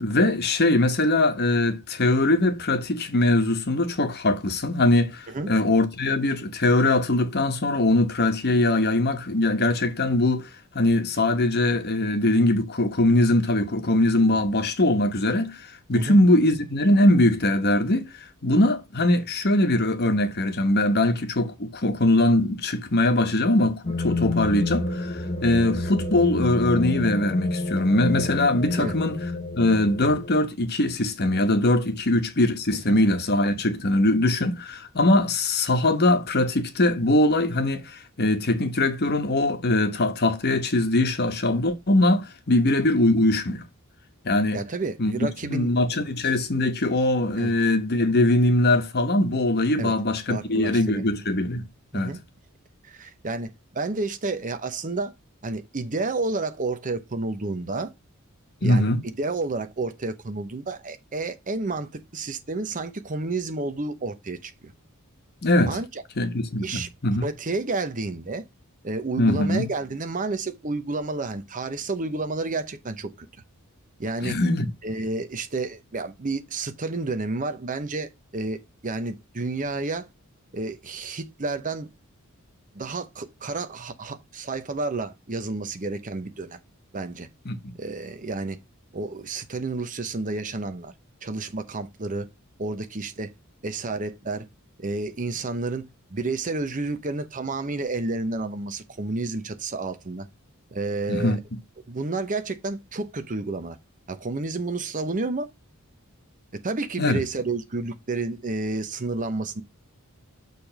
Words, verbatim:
Ve şey mesela e, teori ve pratik mevzusunda çok haklısın. Hani Hı hı. e, ortaya bir teori atıldıktan sonra onu pratiğe ya- yaymak ge- gerçekten bu hani sadece e, dediğin gibi ko- komünizm tabii ko- komünizm ba- başta olmak üzere Hı hı. bütün bu izimlerin en büyük de derdi. Buna hani şöyle bir ö- örnek vereceğim. Be- Belki çok ko- konudan çıkmaya başlayacağım ama to- toparlayacağım. E, futbol ö- örneği ve vermek istiyorum. Me- Mesela bir Hı. takımın e, dört dört iki sistemi ya da dört iki üç bir sistemiyle sahaya çıktığını dü- düşün. Ama sahada, pratikte bu olay hani e, teknik direktörün o e, ta- tahtaya çizdiği şa- şablonla bir birebir uy- uyuşmuyor. Yani Ya tabii maçın, rakibin maçın içerisindeki o e, evet, de- devinimler falan bu olayı evet ba- başka bir yere gö- farklılaştırıyor. götürebiliyor. Hı hı. Evet. Yani bence işte e, aslında hani idea olarak ortaya konulduğunda Hı yani hı. idea olarak ortaya konulduğunda e- e- en mantıklı sistemin sanki komünizm olduğu ortaya çıkıyor. Evet. Ancak Ke- Kesinlikle. iş Hı hı. pratiğe geldiğinde, e, Hı uygulamaya hı. geldiğinde maalesef uygulamalı hani tarihsel uygulamaları gerçekten çok kötü. Yani e, işte ya bir Stalin dönemi var. Bence e, yani dünyaya e, Hitler'den daha k- kara ha- ha- sayfalarla yazılması gereken bir dönem bence. Hı hı. E, yani o Stalin Rusyası'nda yaşananlar, çalışma kampları, oradaki işte esaretler, e, insanların bireysel özgürlüklerinin tamamıyla ellerinden alınması komünizm çatısı altında. Hı hı. E, bunlar gerçekten çok kötü uygulamalar. Ha, komünizm bunu savunuyor mu? E, tabii ki Evet. bireysel özgürlüklerin e, sınırlanmasını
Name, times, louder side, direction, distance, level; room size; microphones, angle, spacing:
voice 1, 0.0-10.5 10.7-18.0 18.4-29.2 29.5-43.6 44.2-44.6 45.0-45.1 45.4-51.6 51.9-52.1 58.6-59.0 65.4-65.8 66.2-67.2 69.2-69.7 74.2-74.7 87.4-87.6 101.1-101.4 107.0-107.2, left 1 dB, 50° left, 1.1 m, -22 dB
sound 1, 23.8-30.4, left 2 dB, 30° left, 0.8 m, -29 dB
voice 2, 44.5-45.7 47.4-47.5 49.8-49.9 50.3-51.0 51.9-52.2 52.8-55.1 55.4-57.9 58.6-58.9 59.2-64.7 65.7-65.9 66.6-66.9 67.2-68.4 68.8-73.3 74.0-74.4 74.8-80.1 80.5-81.9 82.7-86.6 86.9-87.3 87.8-88.6 88.9-90.9 91.2-92.3 92.6-93.3 93.6-94.5 94.8-95.8 96.1-100.3 100.7-101.4 101.9-103.8 104.1-105.5 106.6-109.6, right 3 dB, 35° right, 0.8 m, -30 dB
6.8 x 3.4 x 5.8 m
head